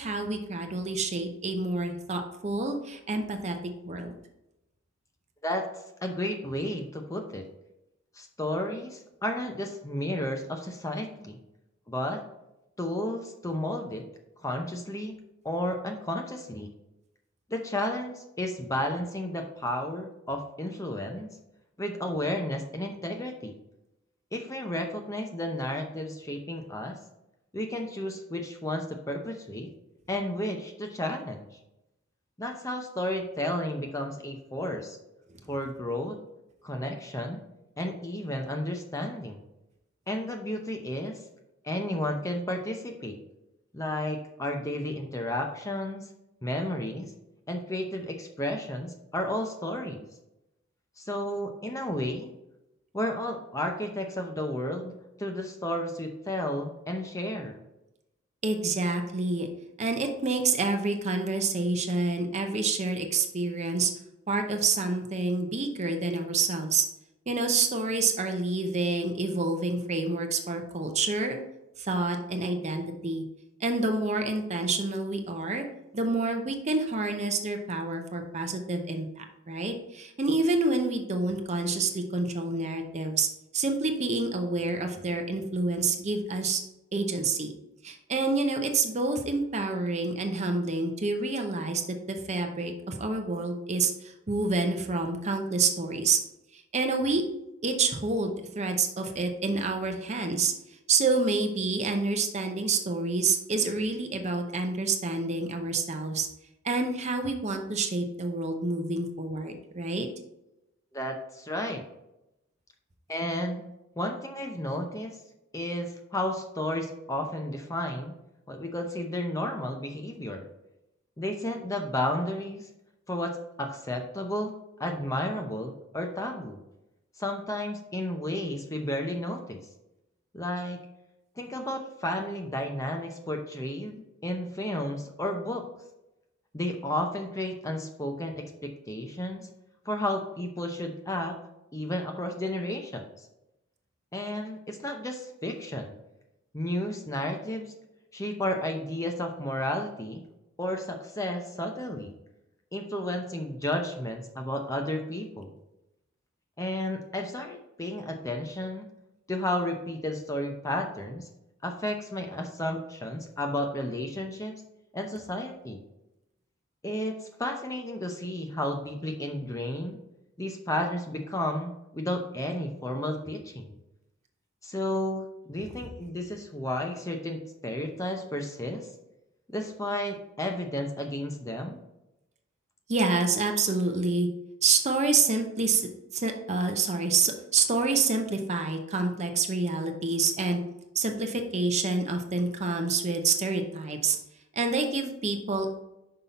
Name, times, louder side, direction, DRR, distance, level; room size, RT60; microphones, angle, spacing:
voice 1, 0.0-3.6 3.8-4.2 58.4-59.5 59.8-63.9 64.3-66.9 67.3-71.4 71.8-73.2 73.6-75.6 75.9-83.3 83.5-86.6 86.9-87.5 87.8-91.8 92.1-96.2 96.5-97.2 97.6-100.5 100.9-106.3 106.6-110.1 182.9-184.3 184.6-190.6 190.9-194.2 194.5-195.7, right 3 dB, 35° right, 5 dB, 0.7 m, -28 dB
voice 2, 6.0-7.4 8.2-11.4 11.9-12.2 12.8-14.0 14.4-15.1 15.4-16.7 17.5-21.3 21.8-23.6 24.3-27.0 27.5-29.7 30.1-31.5 32.4-35.0 35.5-36.2 36.6-37.4 37.8-39.4 40.1-41.2 41.6-43.2 43.7-46.1 46.4-47.1 47.5-50.0 51.0-52.3 52.9-54.9 55.2-57.6 110.9-111.8 113.1-113.6 114.0-115.2 115.5-118.1 118.5-120.4 121.2-122.7 123.1-124.5 124.8-126.6 127.2-129.6 130.3-130.8 131.4-135.6 136.5-139.5 139.9-141.4 141.7-143.3 144.1-146.0 146.5-147.7 148.1-150.2 150.6-152.1 152.7-155.5 156.6-158.9 159.3-161.3 161.6-164.5 164.9-165.8 166.8-170.0 170.4-173.8 174.6-178.9 179.5-181.8, left 1 dB, 15° left, 4 dB, 0.7 m, -32 dB
5.6 x 5.4 x 4.1 m, 0.91 s
head